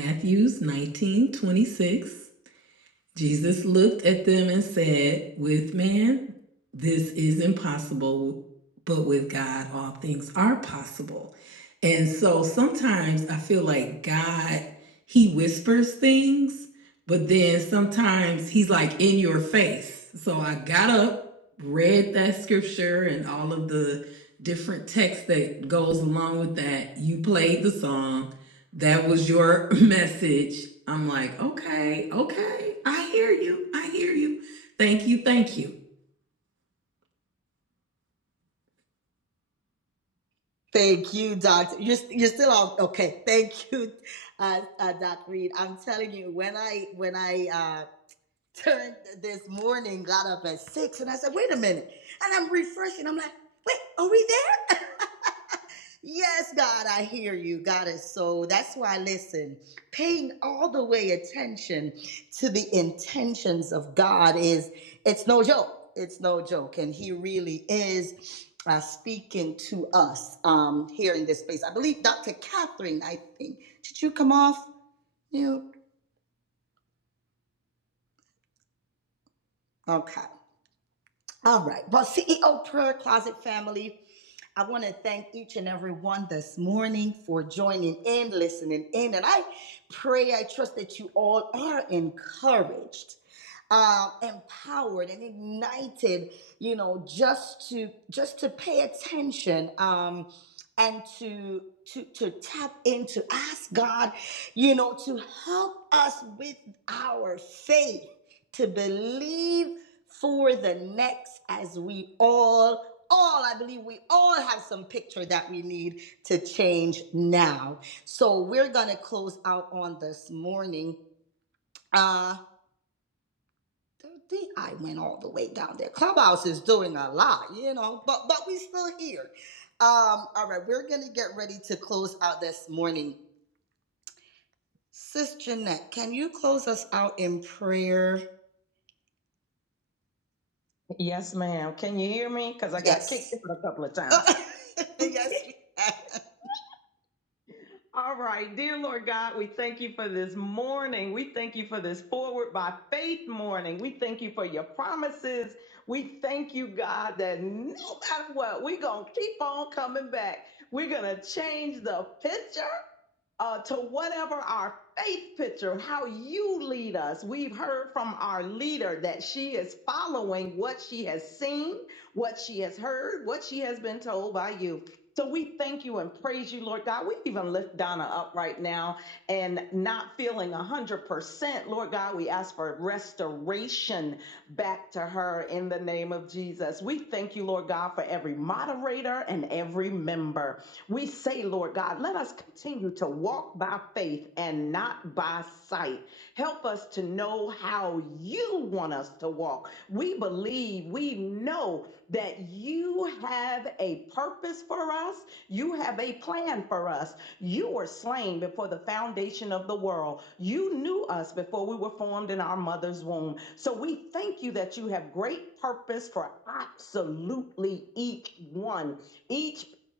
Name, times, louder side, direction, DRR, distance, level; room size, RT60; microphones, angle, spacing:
voice 1, 0.0-2.1 3.2-6.2 6.7-8.3 8.9-14.6 15.1-16.5 17.1-20.0 20.2-21.2 21.6-24.0 24.4-28.3 28.7-35.7, right 2 dB, 70° right, 0 dB, 1.2 m, -23 dB
voice 2, 40.7-47.9 48.6-53.3 53.7-59.6 59.9-65.7 66.0-73.6 73.9-74.6 75.3-75.6 79.9-80.3 81.4-83.9 84.6-93.0 93.4-96.3 96.6-100.2 100.8-101.6 101.9-106.5 106.9-108.0 108.5-109.7 110.2-111.1 111.5-112.8 113.1-120.9 121.9-122.4 124.0-133.1 135.1-138.2 142.8-143.0 144.1-145.3 145.8-146.2, right 4 dB, 55° right, 10 dB, 0.6 m, -26 dB
voice 3, 141.0-144.2 145.0-145.5 146.4-146.6 147.5-162.8 163.4-192.3 192.6-219.7, left 2 dB, 20° left, 9 dB, 0.6 m, -32 dB
18.0 x 6.4 x 5.7 m, 0.72 s
head